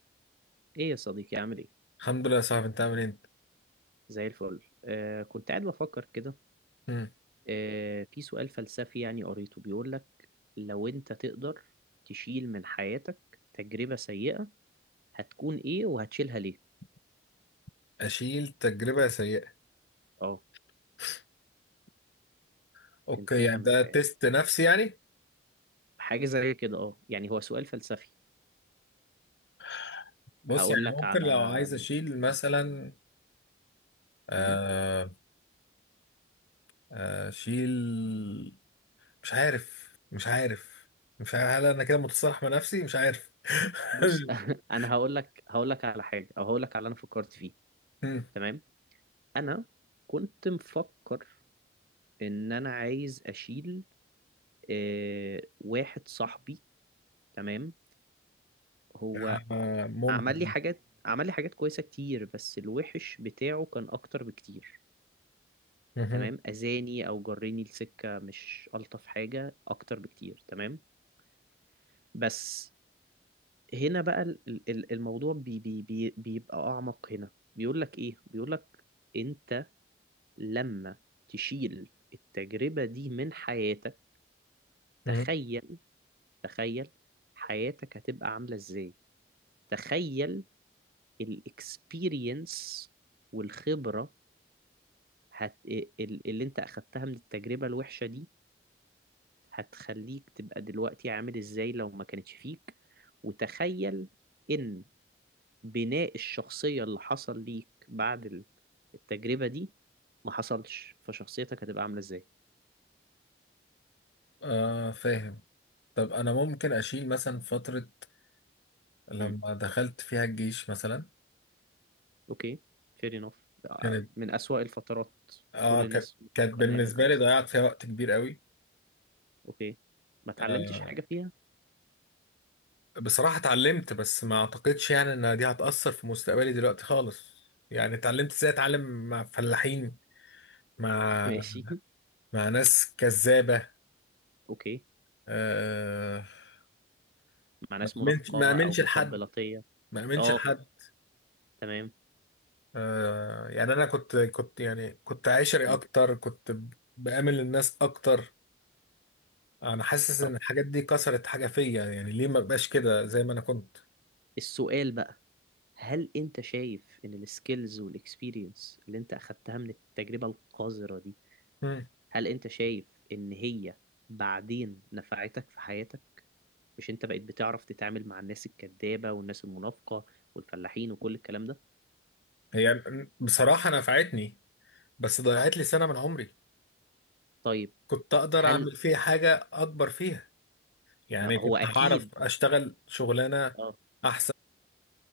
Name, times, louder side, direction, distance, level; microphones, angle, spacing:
voice 1, 0.7-1.7 4.1-6.4 7.5-10.0 10.6-11.6 12.1-13.2 13.6-14.5 15.1-16.6 20.2-20.4 23.2-23.7 26.0-28.1 30.5-31.8 32.3-32.4 34.4-34.6 43.9-47.5 48.3-48.6 49.3-49.7 50.1-51.2 52.2-53.8 54.7-56.6 57.4-57.7 58.9-59.4 60.1-60.8 61.0-64.7 66.1-70.8 72.1-72.7 73.7-77.3 77.6-78.6 79.1-79.7 80.4-81.0 81.3-81.9 82.3-84.0 85.1-85.8 86.4-86.9 87.4-88.9 89.7-90.4 91.2-92.9 93.3-94.1 95.3-98.3 99.5-102.6 103.2-104.1 104.5-104.8 105.6-108.4 109.1-109.7 110.2-112.2 119.2-119.3 122.3-122.6 123.0-123.3 123.6-125.4 125.7-126.1 126.6-126.9 129.6-129.8 130.3-131.3 141.1-141.8 144.5-144.8 147.7-149.6 150.2-150.4 151.6-151.9 155.7-155.8 160.2-160.3 164.4-165.2 165.8-171.1 172.1-172.8 173.1-173.7 174.1-175.9 176.8-180.0 180.4-181.6 187.4-187.7 188.4-188.7 191.2-192.1 193.6-193.7, right 2 dB, 55° right, 2.3 m, -35 dB
voice 2, 2.0-3.2 6.9-7.1 18.0-19.5 21.0-21.2 23.1-25.0 29.6-30.0 30.4-32.9 34.3-35.1 36.9-38.5 39.2-39.7 40.1-40.6 41.2-44.3 44.8-44.9 48.0-48.3 59.1-60.2 66.0-66.3 85.1-85.3 114.4-115.4 116.0-117.9 119.1-121.1 123.8-124.1 125.5-126.0 126.4-128.4 130.4-130.9 133.0-137.2 137.7-140.0 140.8-141.4 142.3-143.7 145.3-146.4 148.0-149.1 149.9-150.6 152.7-156.7 157.0-158.3 159.6-163.7 171.6-171.9 182.5-184.3 185.0-186.3 187.9-190.2 191.1-193.5 194.0-194.3, left 3 dB, 85° left, 3.7 m, -28 dB
head